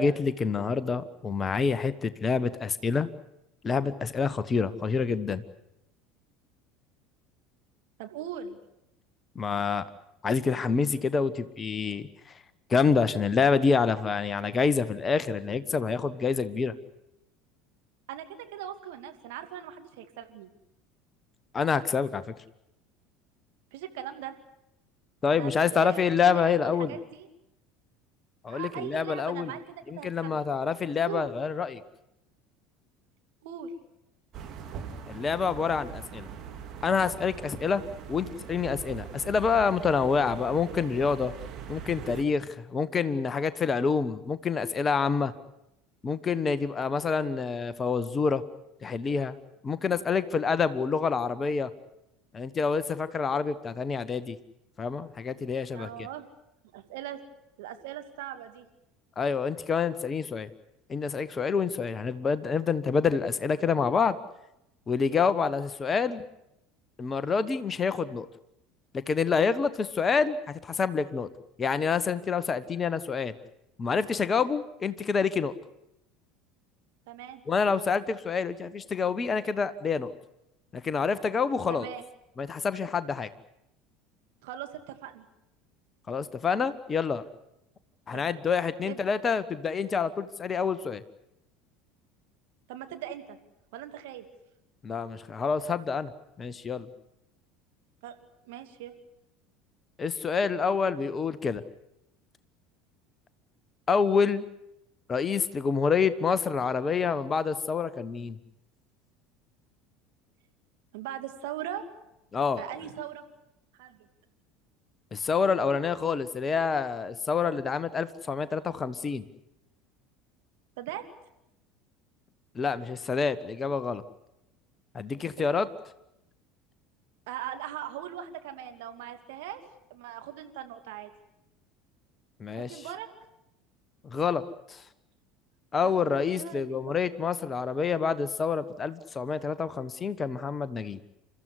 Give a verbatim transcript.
جيت لك النهارده ومعايا حته لعبه اسئله، لعبه اسئله خطيره خطيره جدا. طب قول. ما عايزك تتحمسي كده وتبقي جامده، عشان اللعبه دي على يعني على جايزه في الاخر، اللي هيكسب هياخد جايزه كبيره. انا كده كده واثقه من نفسي، انا عارفه ان محدش هيكسبني. انا هكسبك على فكره. مفيش الكلام ده. طيب مش عايز تعرفي ايه اللعبه هي الاول؟ الحاجات دي. اقول لك اي اللعبه لعبه انا الاول، معاك كده كده يمكن لما هكسبك. تعرفي اللعبه قول. غير رايك. قول. اللعبه عباره عن اسئله، انا هسالك اسئله وانت تساليني اسئله، اسئله بقى متنوعه بقى، ممكن رياضه، ممكن تاريخ، ممكن حاجات في العلوم، ممكن اسئله عامه، ممكن تبقى مثلا آه، فوازوره تحليها، ممكن اسالك في الادب واللغه العربيه، يعني انت لو لسه فاكره العربي بتاع تانية اعدادي، فاهمه الحاجات اللي هي شبه كده. اه. الاسئله الاسئله الصعبه دي. ايوه انت كمان تساليني سؤال، انت اسالك سؤال وانت سؤال، هنفضل هنفضل نتبادل الاسئله كده مع بعض، واللي يجاوب على السؤال المره دي مش هياخد نقطه، لكن اللي هيغلط في السؤال هتتحسب لك نقطه. يعني مثلا انت لو سالتيني انا سؤال وما عرفتش اجاوبه، انت كده ليكي نقطه، تمام. وانا لو سالتك سؤال وانت ما عرفتيش تجاوبيه، انا كده ليا نقطه، لكن لو عرفت اجاوبه خلاص تمام. ما يتحسبش لحد حاجه. خلاص اتفقنا. خلاص اتفقنا، يلا هنعد واحد اتنين ابدا. تلاته وتبداي انت على طول تسالي اول سؤال. طب ما تبدا انت، ولا انت خايف؟ لا مش خ- خلاص هبدا انا، ماشي يلا. ط- ماشي يلا. السؤال الاول بيقول كده: اول رئيس لجمهوريه مصر العربيه من بعد الثوره كان مين؟ من بعد الثوره. اه انهي ثوره؟ حدد. الثوره الاولانيه خالص، اللي هي الثوره اللي اتعملت ألف وتسعمية وتلاتة وخمسين. سادات. لا مش السادات، الاجابه غلط. هديك اختيارات. آه آه، لا ه- هقول واحده كمان، لو ما عرفتهاش ما خد انت النقطه عادي. حسني ماشي. مبارك. غلط. اول رئيس مم. لجمهوريه مصر العربيه بعد الثوره بتاعت ألف وتسعمية وتلاتة وخمسين كان محمد نجيب.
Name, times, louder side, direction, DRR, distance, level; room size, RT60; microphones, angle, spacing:
voice 1, 0.0-3.1 3.6-5.4 9.3-9.8 10.2-12.1 12.7-16.7 21.5-22.2 25.2-26.9 28.4-29.5 29.9-31.8 35.1-36.3 36.8-37.8 38.1-41.3 41.7-45.3 46.0-48.4 48.8-49.3 49.6-51.7 52.3-54.4 54.8-55.9 59.2-60.5 60.9-64.1 64.9-66.3 67.0-68.3 68.9-71.3 71.6-73.3 73.8-75.5 77.5-80.1 80.7-81.9 82.4-83.3 86.1-87.2 88.1-91.0 94.8-96.1 96.4-96.9 100.0-101.6 103.9-104.4 105.1-108.4 112.3-112.6 115.1-119.2 122.5-124.0 124.9-125.7 132.4-132.9 134.0-134.4 134.7-134.8 135.7-141.0, left 5 dB, 25° left, 14 dB, 1.3 m, -27 dB
voice 2, 8.0-8.6 18.1-20.5 23.7-24.3 25.3-27.3 28.5-30.4 31.0-31.3 33.4-33.7 55.7-56.2 56.7-57.2 57.6-58.7 77.1-77.4 81.7-82.0 84.4-85.2 88.1-88.4 88.9-89.0 92.7-93.4 93.7-94.3 98.0-98.2 98.5-98.9 110.9-111.8 112.6-113.2 113.7-114.1 120.8-121.0 127.3-129.6 129.9-131.1 132.5-133.1 135.8-136.8, right 11 dB, 60° right, 6 dB, 2.4 m, -40 dB
In a bench on the street next to a road at night in Madrid, 34.3-42.2, right 8 dB, 40° right, 2.4 m, -42 dB
30.0 x 14.0 x 9.9 m, 0.86 s
figure-of-eight pair, 70°, 0 cm